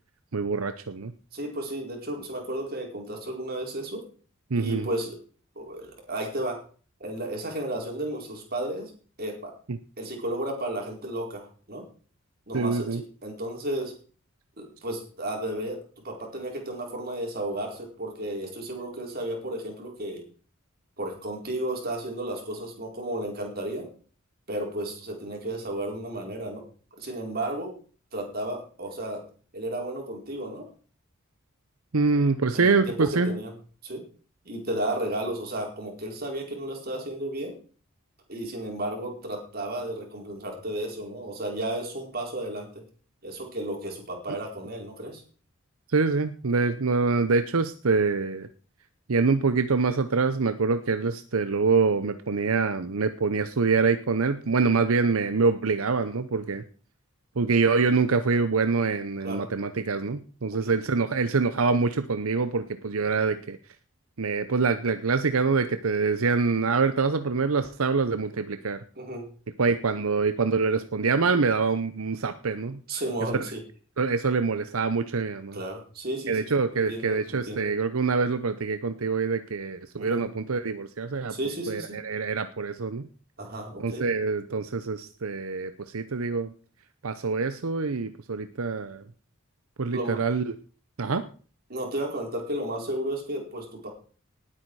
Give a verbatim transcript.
muy borrachos, ¿no? Sí, pues sí, de hecho, se me acuerdo que me contaste alguna vez eso y Ujú, pues ahí te va. En la- esa generación de nuestros padres, epa, ujú. el psicólogo era para la gente loca, ¿no? Sí, Nomás sí, el sí. psi- Entonces, pues a beber, tu papá tenía que tener una forma de desahogarse porque estoy seguro que él sabía, por ejemplo, que por contigo está haciendo las cosas no como le encantaría, pero pues se tenía que desahogar de una manera, ¿no? Sin embargo, trataba, o sea, él era bueno contigo, ¿no? Mm, pues sí, En el tiempo pues que sí. tenía, ¿sí? Y te daba regalos, o sea, como que él sabía que no lo estaba haciendo bien y sin embargo trataba de recompensarte de eso, ¿no? O sea, ya es un paso adelante, eso que lo que su papá era con él, ¿no crees? Sí, sí. De, no, de hecho, este, yendo un poquito más atrás, me acuerdo que él, este, luego me ponía, me ponía a estudiar ahí con él. Bueno, más bien me, me obligaban, ¿no? Porque, porque yo, yo nunca fui bueno en, en Claro. matemáticas, ¿no? Entonces él se enoja, él se enojaba mucho conmigo porque pues yo era de que me, pues la, la clásica, ¿no? De que te decían, a ver, te vas a aprender las tablas de multiplicar. Ujú. Y, cua- y cuando, y cuando le respondía mal, me daba un, un zape, ¿no? Eso, Simón, sí, le- eso le molestaba mucho a mi mamá. claro. Sí, Que sí, de sí, sí, hecho, que, que de entiendo, hecho, este, entiendo. creo que una vez lo platiqué contigo ahí de que estuvieron a Ujú. punto de divorciarse, ah, Sí, pues sí, sí, fue, era, sí. era, era por eso, ¿no? Ajá, ok. Entonces, entonces, este, pues sí, te digo, pasó eso y pues ahorita, pues Lo, literal, ajá. no te iba a comentar que lo más seguro es que pues tu papá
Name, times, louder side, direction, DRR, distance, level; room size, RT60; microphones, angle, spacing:
voice 1, 0.3-1.1 4.5-4.9 9.7-9.8 12.5-13.0 31.9-33.3 45.9-48.5 49.1-56.6 57.4-63.6 64.2-68.8 69.6-72.8 73.3-73.4 74.0-75.6 76.3-81.4 81.7-83.0 83.8-86.5 87.0-89.0 89.8-90.5 91.0-91.2, right 4 dB, 90° right, 11 dB, 0.8 m, -25 dB
voice 2, 1.3-4.0 4.5-5.2 5.6-6.6 7.0-8.9 9.2-9.5 10.0-11.8 12.5-13.9 14.6-15.8 16.0-20.2 21.0-23.9 24.5-26.6 27.0-27.7 28.1-29.2 29.5-30.6 32.5-33.5 33.8-34.0 34.4-37.5 38.3-42.7 43.2-45.2 59.2-59.4 60.5-60.7 69.0-69.3 72.9-73.6 75.5-77.7 80.0-80.3 81.3-82.0 83.4-84.1 89.9-90.2 91.7-93.9, right 1 dB, 45° right, 1 dB, 4.5 m, -33 dB
19.0 x 8.7 x 4.8 m, 0.41 s
head